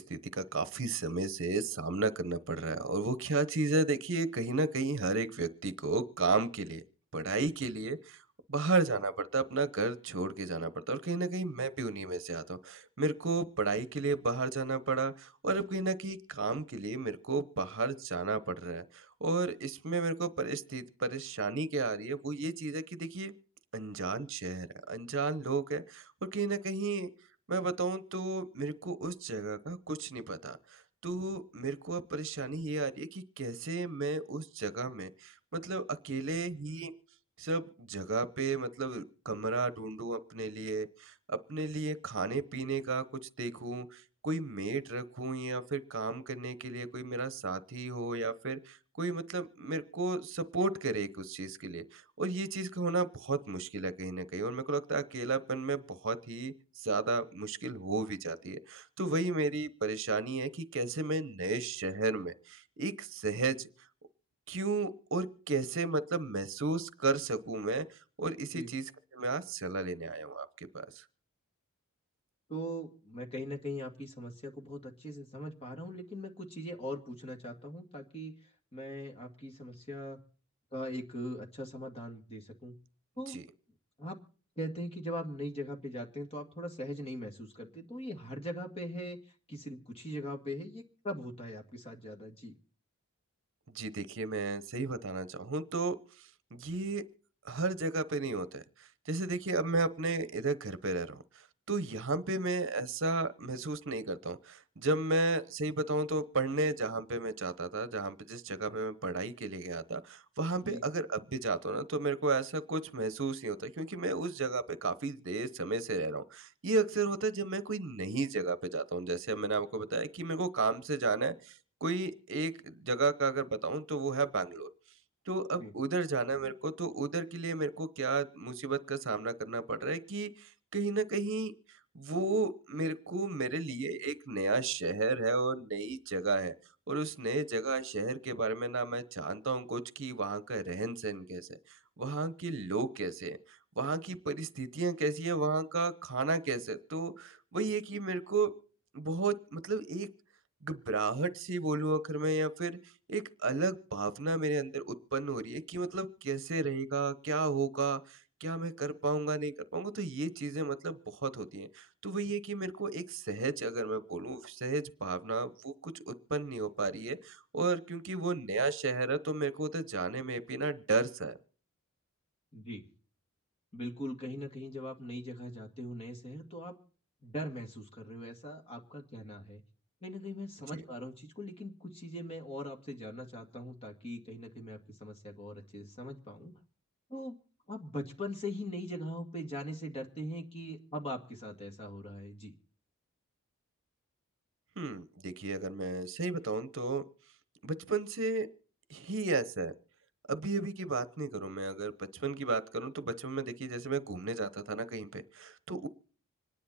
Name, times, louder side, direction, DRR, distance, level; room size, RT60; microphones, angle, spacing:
voice 1, 0.0-6.8 7.1-8.2 8.5-23.3 23.7-26.0 26.3-27.1 27.5-36.9 37.4-43.0 43.4-63.7 64.5-67.9 68.2-68.8 69.1-70.5 70.7-71.0 83.3-83.4 93.7-96.0 96.5-97.0 97.4-98.6 99.1-101.2 101.7-121.5 121.8-124.7 125.3-131.5 131.9-136.5 136.9-141.6 142.0-143.4 143.8-148.5 148.9-150.1 150.6-152.8 153.1-171.3 180.7-180.8 194.8-197.0 197.6-198.5 198.9-199.7 200.3-205.9, right 3 dB, 55° right, 14 dB, 0.9 m, -33 dB
voice 2, 72.5-80.2 80.7-82.7 83.2-83.4 84.0-84.2 84.6-89.2 89.5-92.5 110.6-110.8 125.6-125.7 172.5-172.8 173.7-176.7 177.2-179.6 180.0-186.5 187.1-187.4 187.7-192.5, equal, 25° left, 3 dB, 2.1 m, -41 dB
26.0 x 10.5 x 4.3 m, 0.40 s
head